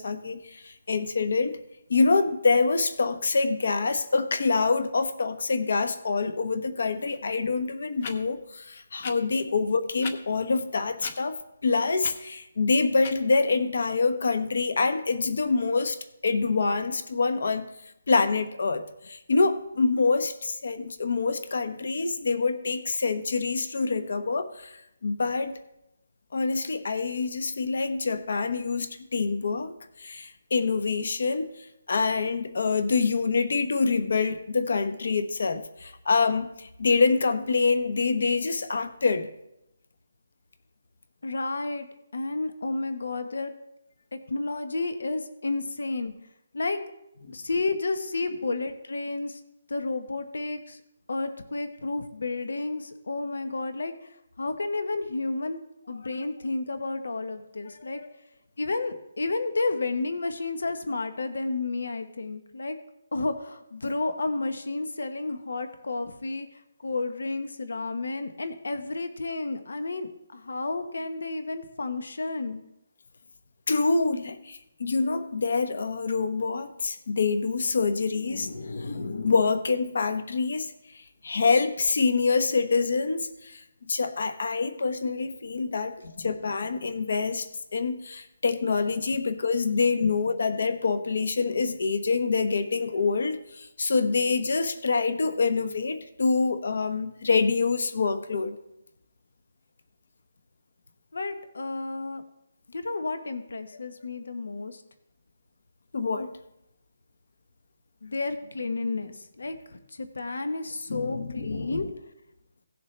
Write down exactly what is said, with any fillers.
Nagasaki incident, you know, there was toxic gas, a cloud of toxic gas all over the country. I don't even know how they overcame all of that stuff. Plus, they built their entire country, and it's the most advanced one on planet Earth. You know, most cent- most countries they would take centuries to recover, but honestly, I just feel like Japan used teamwork, innovation, and uh, the unity to rebuild the country itself. Um, they didn't complain, they, they just acted. Right, and oh my god, their technology is insane. Like, see, just see bullet trains, the robotics, earthquake proof buildings. Oh my god, like, how can even human brain think about all of this? Like, even even their vending machines are smarter than me, I think. Like, oh, bro, a machine selling hot coffee, cold drinks, ramen, and everything. I mean, how can they even function? True, like, you know, their uh, robots, they do surgeries, work in factories, help senior citizens. Ja- I, I personally feel that Japan invests in technology because they know that their population is aging, they're getting old. So they just try to innovate to um, reduce workload. But uh, you know what impresses me the most? What? Their cleanliness. Like, Japan is so clean.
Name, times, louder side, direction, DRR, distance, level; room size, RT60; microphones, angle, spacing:
voice 1, 0.0-1.6 1.9-16.0 16.2-17.7 18.1-25.6 26.3-39.3 48.3-48.4 57.7-58.1 73.7-98.6 105.9-106.4 110.9-111.8, left 4 dB, 55° left, 10 dB, 1.0 m, -26 dB
sound 1, 7.1-7.2 8.0-8.1 9.0-9.1 10.0-10.1 11.0-11.2 12.0-12.2 13.0-13.1, left 5 dB, 30° left, 0.7 m, -36 dB
voice 2, 41.2-41.9 42.1-43.5 44.1-46.1 46.5-46.8 47.3-49.4 49.7-50.8 51.1-55.6 55.9-58.0 58.6-62.8 63.1-72.6 86.0-86.3 101.1-102.2 102.7-104.8 108.0-112.0, left 3 dB, 80° left, 9 dB, 1.1 m, -31 dB
17.0 x 7.0 x 3.3 m, 0.85 s
hypercardioid pair, 180°, 0 cm